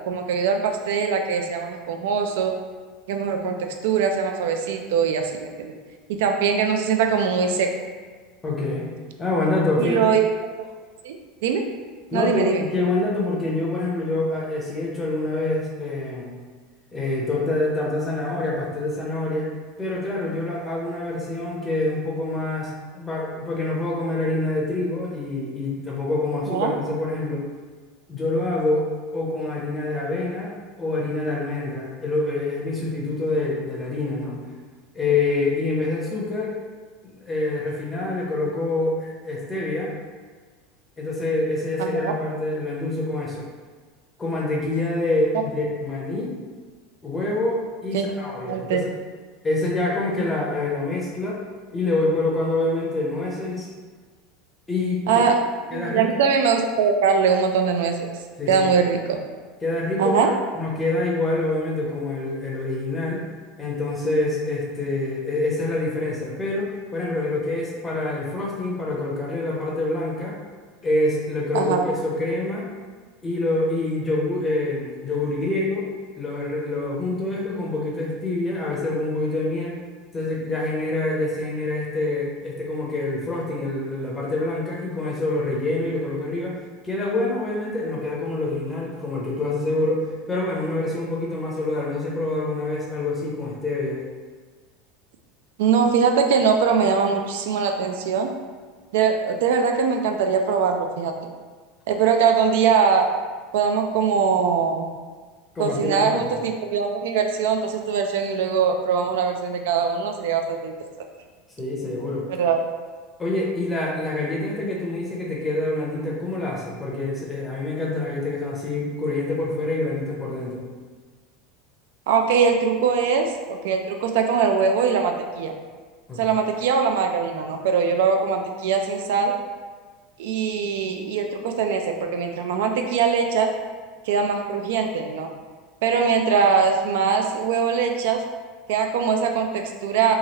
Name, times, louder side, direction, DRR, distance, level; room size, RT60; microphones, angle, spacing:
voice 1, 0.1-2.6 3.1-5.7 6.1-7.7 9.8-10.3 11.0-11.2 11.4-11.6 12.1-12.6 26.5-26.7 41.8-42.1 47.9-48.1 48.5-48.8 55.1-55.4 55.7-58.1 58.5-59.2 60.0-60.3 71.5-71.8 95.6-98.3 98.9-101.3 101.9-103.1 103.5-104.9 105.6-110.7 112.3-112.6 122.1-125.5 126.2-129.3 130.2-133.5 134.1-135.3 135.8-138.2 138.7-140.1, right 6 dB, 85° right, 5 dB, 0.3 m, -22 dB
voice 2, 8.4-8.9 9.2-10.1 12.1-16.3 16.9-19.5 19.8-27.4 28.1-34.4 34.9-36.5 37.0-39.9 41.0-43.5 44.2-46.3 47.0-48.8 49.4-51.4 51.7-53.7 54.7-55.2 55.7-56.1 58.4-58.7 59.6-63.2 63.6-70.4 70.8-72.7 73.2-75.9 76.1-79.8 80.1-86.6 86.8-94.0 105.6-106.2 111.6-112.3 113.2-120.6 126.1-126.2, left 2 dB, 10° left, -3 dB, 0.5 m, -26 dB
3.1 x 2.3 x 2.8 m, 1.5 s
supercardioid pair, 160°, 0 cm